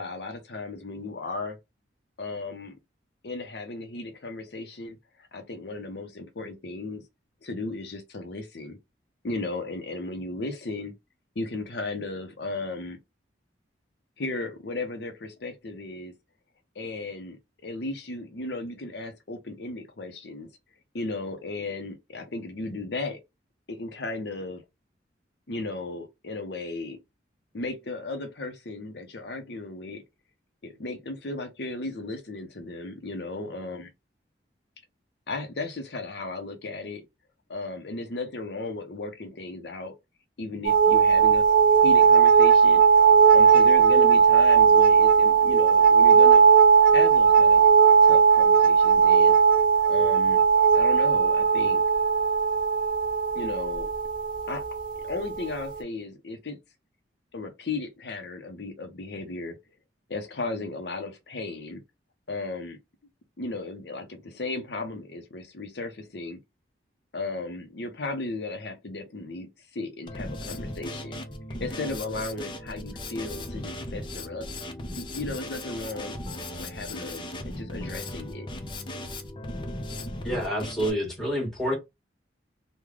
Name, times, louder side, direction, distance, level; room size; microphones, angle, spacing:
voice 1, 0.0-1.6 2.2-2.8 3.2-5.0 5.3-7.0 7.4-8.8 9.2-10.9 11.4-13.0 14.2-16.1 16.8-20.5 20.9-23.2 23.7-24.6 25.5-27.0 27.5-30.0 30.6-33.9 35.3-37.1 37.5-39.9 40.4-41.4 41.8-42.8 43.3-46.5 46.9-47.6 48.0-49.3 49.9-50.4 50.7-51.8 53.3-53.9 54.5-54.6 55.0-56.6 57.3-59.6 60.1-61.8 62.3-62.8 63.4-66.4 67.1-71.2 71.6-74.5 75.0-76.2 76.6-78.5, left 2 dB, 65° left, 0.7 m, -35 dB
sound 1, 40.6-55.8, right 6 dB, 45° right, 0.7 m, -18 dB
Drum kit, 70.1-80.9, left 1 dB, 25° left, 0.6 m, -37 dB
voice 2, 80.2-81.8, equal, ahead, 1.3 m, -28 dB
3.2 x 2.2 x 3.6 m
head